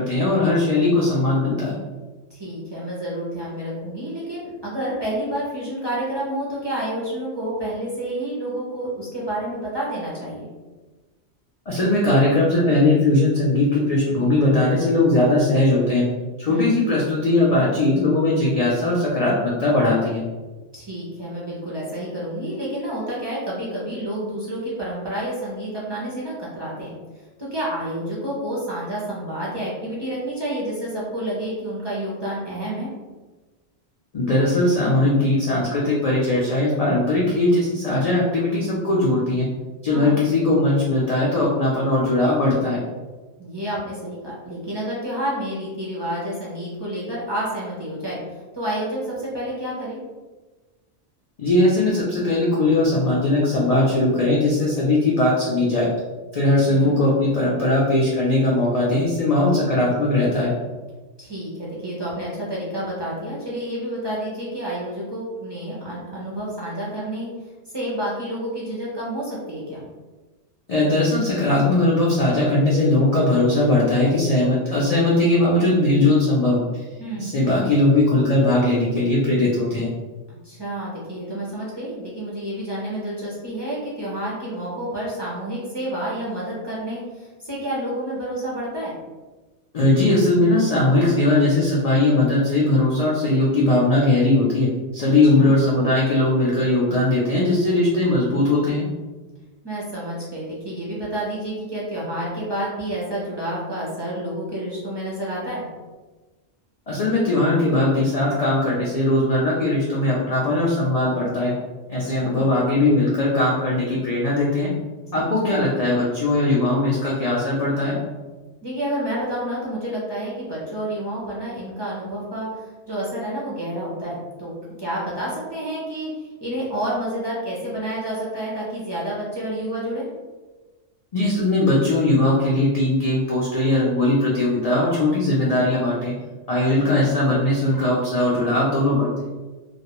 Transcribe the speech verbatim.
हैं और हर शैली को सम्मान मिलता है। ठीक है, मैं ज़रूर ध्यान में रखूँगी। लेकिन अगर पहली बार फ्यूज़न कार्यक्रम हो तो क्या आयोजनों को पहले से ही लोगों को उसके बारे में बता देना चाहिए? असल में कार्यक्रम से पहले फ्यूजन संगीत की पृष्ठभूमि बताने से लोग ज़्यादा सहज होते हैं। छोटी सी हुँ, प्रस्तुति या बातचीत लोगों में जिज्ञासा और सकारात्मकता बढ़ाती है। ठीक है, मैं बिल्कुल ऐसा ही करूँगी। लेकिन ना होता क्या है, कभी-कभी लोग दूसरों की परंपरा या संगीत अपनाने से ना कतराते हैं। तो क्या आयोजकों को साझा संवाद या एक्टिविटी रखनी चाहिए जिससे सबको लगे कि उनका योगदान अहम है? दरअसल सामूहिक गीत, सांस्कृतिक परिचर्चा या पारंपरिक खेल जैसी साझा एक्टिविटी सबको जोड़ती हैं। जब हर हाँ, किसी को मंच मिलता है तो अपनापन और जुड़ाव बढ़ता है। ये आपने सही कहा। लेकिन अगर त्योहार में रीति-रिवाज या संगीत को लेकर असहमति हो जाए, तो आयोजक सबसे पहले क्या करे? जी, ऐसे में सबसे पहले खुले और सम्मानजनक संवाद शुरू करें जिससे सभी की बात सुनी जाए। फिर हर समूह को अपनी परंपरा पेश करने का मौका दें, इससे माहौल सकारात्मक रहता है। ठीक है, देखिए ये तो आपने अच्छा तरीका बता दिया। चलिए ये भी बता दीजिए कि आयोजकों ने अन अनुभव साझा करने से बाकी लोगों की झिझक कम हो सकती है क्या? अ, दरअसल सकारात्मक अनुभव साझा करने से लोगों का भरोसा बढ़ता है कि सहमत असहमति के बावजूद मेलजोल संभव है। हुँ। इससे बाकी लोग भी खुलकर भाग लेने के लिए प्रेरित होते हैं। अच्छा, देखिए ये तो मैं समझ गई। लेकिन मुझे ये भी जानने में दिलचस्पी है कि त्योहार के मौकों पर सामूहिक सेवा या मदद करने से क्या लोगों में भरोसा बढ़ता है? अ, जी, असल में ना सामूहिक सेवा जैसे सफाई या मदद से भरोसा और सहयोग की भावना गहरी होती है। सभी उम्र और अच्छा, समुदाय के लोग मिलकर योगदान देते हैं जिससे रिश्ते मजबूत होते हैं। मैं समझ गई। देखिए ये भी बता दीजिए कि क्या त्योहार के बाद भी ऐसा जुड़ाव का असर लोगों के रिश्तों में नज़र आता है? असल में त्योहार के बाद भी साथ काम करने से रोजमर्रा के रिश्तों में अपनापन और सम्मान बढ़ता है। ऐसे अच्छा, अनुभव आगे भी मिलकर काम करने की प्रेरणा देते हैं। आपको क्या समझा। लगता है, बच्चों या युवाओं में इसका क्या असर पड़ता है? देखिए, अगर मैं बताऊँ ना तो मुझे लगता है कि बच्चों और युवाओं पर ना इनका अनुभव का जो असर है ना वो गहरा होता है। तो क क्या आप बता सकते हैं कि इन्हें और मज़ेदार कैसे बनाया जा सकता है ताकि ज़्यादा बच्चे और युवा जुड़ें? जी, असल में बच्चों और युवाओं के लिए टीम गेम, पोस्टर या रंगोली प्रतियोगिता और छोटी जिम्मेदारियां बांटें। आयोजन का हिस्सा बनने से उनका उत्साह और जुड़ाव दोनों बढ़ते हैं।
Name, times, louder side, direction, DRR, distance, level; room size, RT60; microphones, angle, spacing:
voice 1, 0.0-1.8 11.7-16.1 16.4-20.2 34.1-39.5 39.8-42.8 51.4-55.9 56.3-60.5 70.7-76.6 77.2-79.9 89.7-98.9 106.9-111.5 111.9-114.7 115.1-118.0 131.1-136.1 136.5-139.3, left 2 dB, 70° left, -5 dB, 0.3 m, -19 dB
voice 2, 2.3-10.5 16.5-16.8 20.7-26.9 27.4-32.9 39.9-40.2 43.4-48.2 48.5-50.0 56.7-57.0 61.2-67.3 67.7-69.8 77.0-77.3 80.3-88.9 95.4-95.6 99.6-105.7 112.1-112.6 115.1-115.6 118.6-124.5 124.8-130.1 136.8-137.1, right 1 dB, 40° right, -7 dB, 0.4 m, -29 dB
2.3 x 2.0 x 2.9 m, 1.2 s
omnidirectional pair, 1.2 m